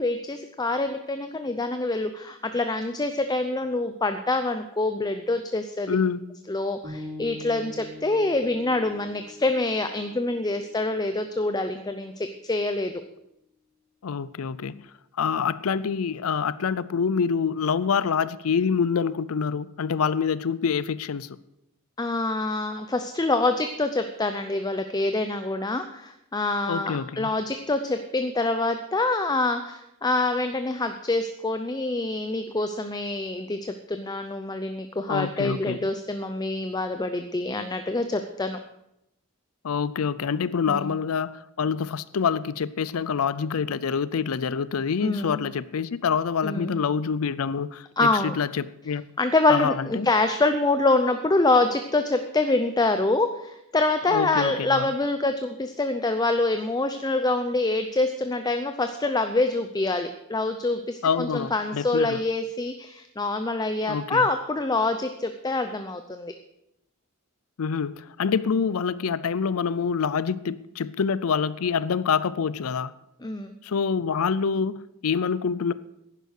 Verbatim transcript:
Wait చేసి కారెళ్ళిపోయినాక నిదానంగా వెళ్ళు. అట్లా రన్ చేసే టైంలో నువ్వు పడ్డావనుకో బ్లడొచ్చేస్తది హ్మ్. ఫేస్‌లో ఇట్లా అని చెప్తే విన్నాడు. మరి నెక్స్ట్ టైమ్ ఎ ఇంప్లిమెంట్ జేస్తాడో లేదో చూడాలి. ఇంక నేను చెక్ చేయలేదు. ఓకే. ఓకే. ఆహ్, అట్లాంటి ఆహ్, అట్లాంటప్పుడు మీరు లవ్ ఆర్ లాజిక్ ఏది ముందనుకుంటున్నారు? అంటే వాళ్ళ మీద చూపే ఎఫెక్షన్స్. ఆహ్, ఫస్ట్ లాజిక్‌తో చెప్తానండి వాళ్ళకేదైనా గూడా. ఆహ్, ఓకే. ఓకే. లాజిక్‌తో చెప్పిన తర్వాత ఆహ్, వెంటనే హగ్ చేసుకొని నీ కోసమే ఇది చెప్తున్నాను. మళ్ళీ నీకు హర్ట్ ఓకే. అయ్యి ఓకే. బ్లడొస్తే మమ్మీ బాధపడిద్ది అన్నట్టుగా చెప్తాను. ఓకే. ఓకే. అంటే ఇప్పుడు హ్మ్. నార్మల్‌గా వాళ్ళతో ఫస్ట్ వాళ్ళకి చెప్పేసినాక లాజిక్‌గా ఇట్లా జరిగితే ఇట్లా జరుగుతది. సో, హ్మ్. అట్లా చెప్పేసి తర్వాత వాళ్ళ మీద హ్మ్. లవ్ చూపియడము. నెక్స్ట్ అవును. ఇట్లా చెప్తే అంటే వాళ్ళు ఆహా! అంటే క్యాజువల్ మూడ్‌లో ఉన్నప్పుడు లాజిక్‌తో చెప్తే వింటారు. తర్వాత ఓకే. ఓకే. ఆ! లవబుల్‌గా చూపిస్తే వింటారు. వాళ్ళు ఎమోషనల్‌గా ఉండి ఏడ్చేస్తున్న టైంలో ఫస్ట్ లవ్వే చూపియాలి. లవ్ చూపిస్తే కొంచెం అవును. కన్సోల్ డెఫినెట్‌గా. అయ్యేసి నార్మల్ అయ్యాక ఓకే. అప్పుడు లాజిక్ చెప్తే అర్థమవుతుంది. హుహు. అంటే ఇప్పుడు వాళ్ళకి ఆ టైంలో మనము లాజిక్ తిప్ చెప్తున్నట్టు వాళ్ళకి అర్థం కాకపోవచ్చు గదా! హ్మ్. సో, వాళ్ళు ఏమనుకుంటున్నారు?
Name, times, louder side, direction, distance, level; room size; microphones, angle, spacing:
voice 1, 0.0-6.0 6.5-13.0 22.0-38.6 40.7-40.9 45.0-45.4 46.4-46.8 48.0-48.3 49.2-66.3 73.2-73.5, left 2 dB, 20° left, 0.6 m, -26 dB
voice 2, 5.9-6.2 14.0-14.8 15.2-21.3 26.7-27.3 35.1-35.8 39.6-49.1 49.5-50.1 54.1-54.9 61.0-62.2 63.9-64.2 67.6-72.9 73.6-75.7, left 6 dB, 65° left, 0.5 m, -26 dB
sound 1, 6.8-11.0, left 2 dB, 40° right, 4.6 m, -42 dB
11.0 x 10.5 x 6.5 m
head